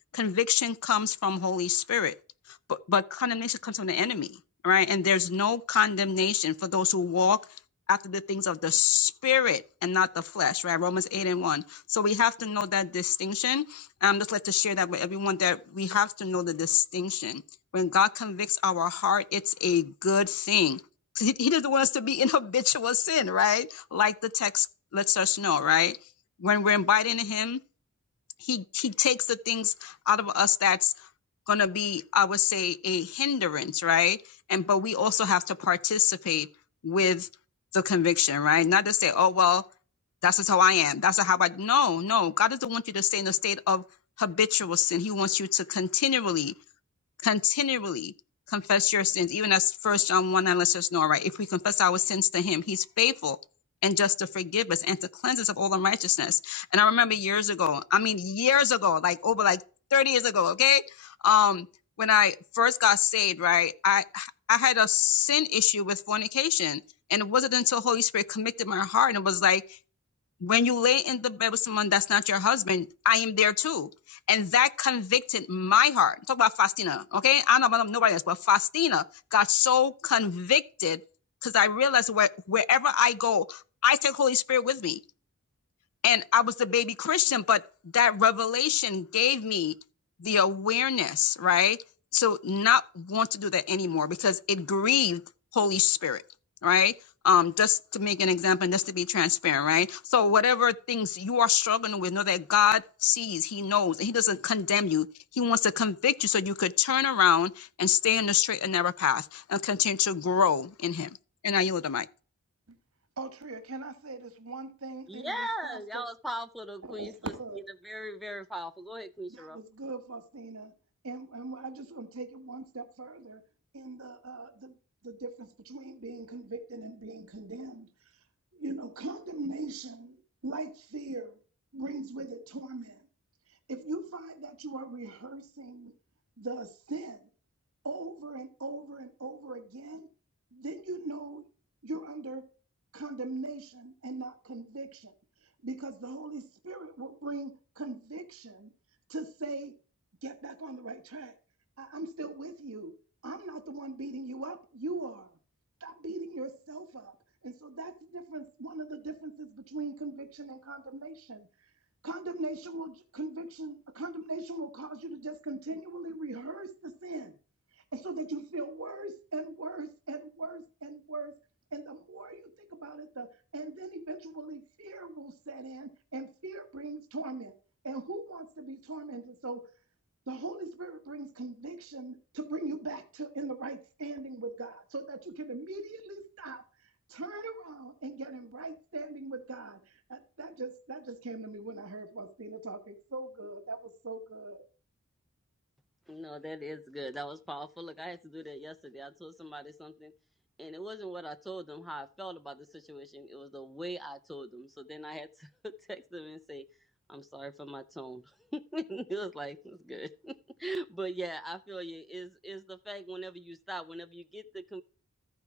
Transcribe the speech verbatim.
Conviction comes from Holy Spirit, but, but condemnation comes from the enemy, right? And there's no condemnation for those who walk after the things of the Spirit and not the flesh, right? Romans eight and one. So we have to know that distinction. I'm just like to share that with everyone, that we have to know the distinction. When God convicts our heart, it's a good thing. He, he doesn't want us to be in habitual sin, right? Like the text lets us know, right? When we're abiding in him, he, he takes the things out of us that's going to be, I would say, a hindrance, right? And but we also have to participate with the conviction, right? Not to say, oh, well, that's just how I am. That's how I, no, no. God doesn't want you to stay in a state of habitual sin. He wants you to continually, continually confess your sins. Even as First John one nine lets us know, right? If we confess our sins to him, he's faithful and just to forgive us and to cleanse us of all unrighteousness. And I remember years ago, I mean, years ago, like over like thirty years ago, okay? Um, when I first got saved, right? I, I had a sin issue with fornication. And it wasn't until Holy Spirit convicted my heart and it was like, when you lay in the bed with someone that's not your husband, I am there too. And that convicted my heart. Talk about Faustina, okay? I don't know about nobody else, but Faustina got so convicted because I realized where, wherever I go, I take Holy Spirit with me. And I was the baby Christian, but that revelation gave me the awareness, right? So not want to do that anymore because it grieved Holy Spirit. Right? Um, just to make an example, and just to be transparent, right? So whatever things you are struggling with, know that God sees, he knows, and he doesn't condemn you. He wants to convict you so you could turn around and stay in the straight and narrow path and continue to grow in him. And I yield the mic. Oh, Tria, can I say this one thing? Yeah, that was powerful, though, Queen Faustina. Very, very powerful. Go ahead, Queen Cheryl. It's good, Faustina. And, and I just want to take it one step further in the uh, the the difference between being convicted and being condemned. You know, condemnation, like fear, brings with it torment. If you find that you are rehearsing the sin over and over and over again, then you know you're under condemnation and not conviction, because the Holy Spirit will bring conviction to say, get back on the right track. I- I'm still with you. I'm not the one beating you up. You are. Stop beating yourself up. And so that's the difference. One of the differences between conviction and condemnation. Condemnation will conviction, condemnation will cause you to just continually rehearse the sin. And so that you feel worse and worse and worse and worse. And the more you think about it, the and then eventually fear will set in, and fear brings torment. And who wants to be tormented? So the Holy Spirit brings conviction to bring you back to in the right standing with God, so that you can immediately stop, turn around, and get in right standing with God. That, that just that just came to me when I heard Faustina talking. So good. That was so good. No, that is good. That was powerful. Look, I had to do that yesterday. I told somebody something, and it wasn't what I told them, how I felt about the situation. It was the way I told them. So then I had to text them and say, I'm sorry for my tone. It was like, it's good. But yeah, I feel you. Is is the fact whenever you stop, whenever you get the con-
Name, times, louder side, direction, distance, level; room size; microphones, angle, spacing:
voice 1, 0.1-2.1 2.7-4.4 4.6-7.4 7.9-17.4 17.7-20.8 21.2-24.7 24.9-26.0 26.4-27.6 28.4-30.9 31.5-34.2 34.5-36.5 36.8-37.3 37.7-39.6 40.2-43.8 44.2-46.5 47.2-48.1 48.5-53.4 53.8-59.6 59.9-61.7 62.0-66.8 67.1-69.6 70.4-79.0 79.3-81.0 81.4-85.0 86.0-89.7 90.2-91.8 92.1-95.2 95.5-96.2 96.6-96.9 97.2-105.1 105.3-111.1 111.4-112.1, left 8 dB, 90° left, 0.5 m, -25 dB
voice 2, 113.2-116.0 116.8-117.6 119.3-120.7 121.0-123.4 123.7-127.9 128.5-131.4 131.7-133.1 133.5-135.9 136.4-137.3 137.8-140.1 140.5-141.4 141.8-142.5 142.9-145.1 145.6-148.7 149.1-149.8 150.2-151.4 151.8-152.9 153.2-155.4 155.8-157.2 157.4-161.5 162.0-167.4 167.9-171.4 171.7-177.5 177.8-179.7 180.3-186.6 187.1-194.7, right 2 dB, 70° right, 1.6 m, -40 dB
voice 3, 115.1-119.6 196.1-200.1 200.6-206.7 207.1-214.8, right 1 dB, ahead, 0.5 m, -41 dB
14.0 x 4.7 x 4.6 m
head